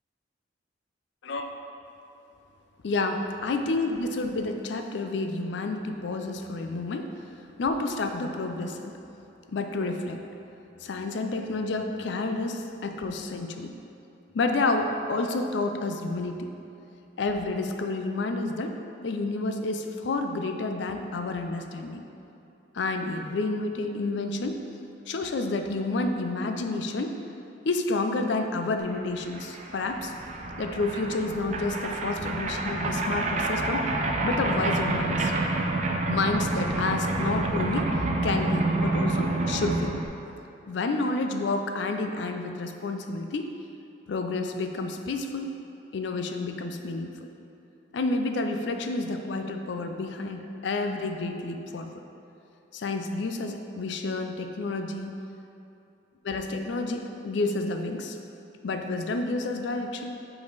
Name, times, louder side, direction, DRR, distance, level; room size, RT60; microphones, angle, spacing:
voice 1, 2.8-7.1 7.6-8.9 9.5-10.2 10.8-13.7 14.3-16.5 17.2-18.8 19.0-22.0 22.7-24.6 25.1-27.2 27.6-30.1 30.6-33.9 34.2-35.3 36.1-37.9 38.2-39.9 40.7-43.5 44.1-45.5 45.9-47.3 47.9-52.0 52.7-55.2 56.2-58.2 58.6-60.1, left 3 dB, 65° left, 5 dB, 0.4 m, -29 dB
New Truck Pull Up, 28.9-29.0 29.2-40.1, right 2 dB, 35° right, 0.4 m, -28 dB
5.2 x 4.9 x 3.9 m, 2.8 s
head